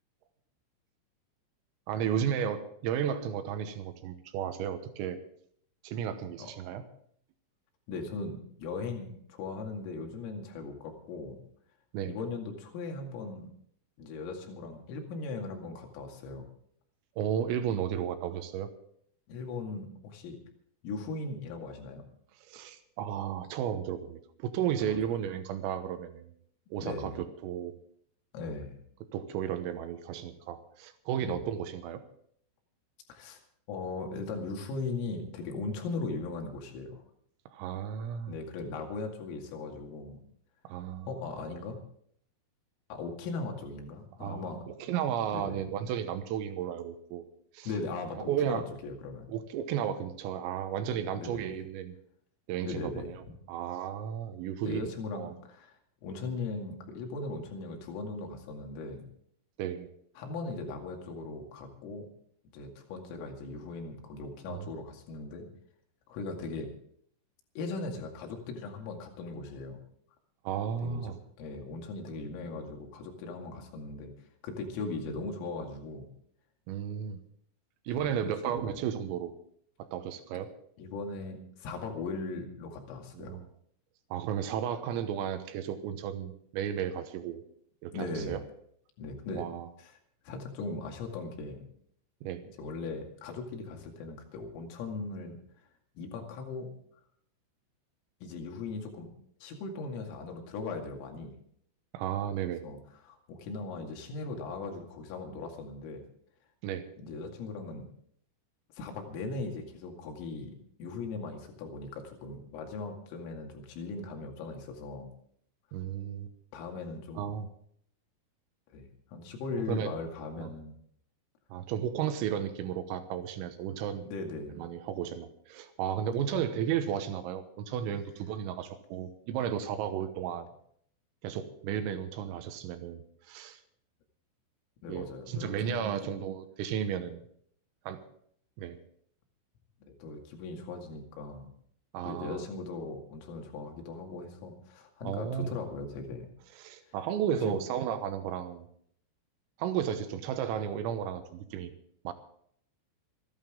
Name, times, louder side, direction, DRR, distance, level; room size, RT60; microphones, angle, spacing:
voice 1, 1.9-5.2 5.8-6.8 11.9-12.2 17.2-18.7 22.5-26.3 26.7-27.8 29.1-32.0 37.5-38.3 40.7-41.1 44.2-47.2 47.5-47.7 48.2-48.6 49.3-52.0 52.5-53.2 53.5-55.3 59.6-59.9 64.5-64.7 70.5-71.2 76.7-77.2 77.9-79.3 79.8-80.5 83.1-83.5 84.1-87.4 87.8-88.4 89.3-89.7 92.2-92.4 101.9-102.6 106.6-106.9 115.7-116.3 117.2-117.5 119.7-119.9 120.4-120.5 121.5-124.0 124.6-130.5 131.2-133.6 134.9-137.2 137.9-138.0 138.6-138.8 141.9-142.5 145.1-145.6 146.6-148.7 149.6-151.7 152.1-152.2, right 9 dB, 85° right, 8 dB, 3.8 m, -33 dB
voice 2, 7.9-11.4 12.0-13.5 14.0-16.5 19.3-20.4 20.8-22.0 24.8-25.0 26.8-27.2 28.3-28.8 31.2-31.4 33.1-33.4 33.7-37.0 38.3-40.2 41.1-41.8 42.9-44.6 45.3-45.6 47.7-49.3 50.9-51.6 52.6-53.1 54.6-59.1 60.2-62.1 62.5-65.5 66.1-66.7 67.6-69.8 70.8-71.1 71.4-74.1 74.4-76.1 77.9-78.8 80.8-83.4 87.9-88.4 89.0-89.4 89.8-89.9 90.2-91.7 92.6-95.4 96.0-96.7 98.2-99.1 99.4-101.3 102.6-102.8 103.0-106.0 107.0-107.9 108.7-115.1 116.5-117.3 118.7-120.7 124.1-124.6 126.2-126.3 134.8-135.9 139.8-141.5 142.0-146.3 146.8-147.0 147.4-147.5, left 3 dB, 80° left, 2 dB, 4.9 m, -39 dB
27.0 x 11.0 x 3.7 m, 0.65 s
omnidirectional pair, 5.9 m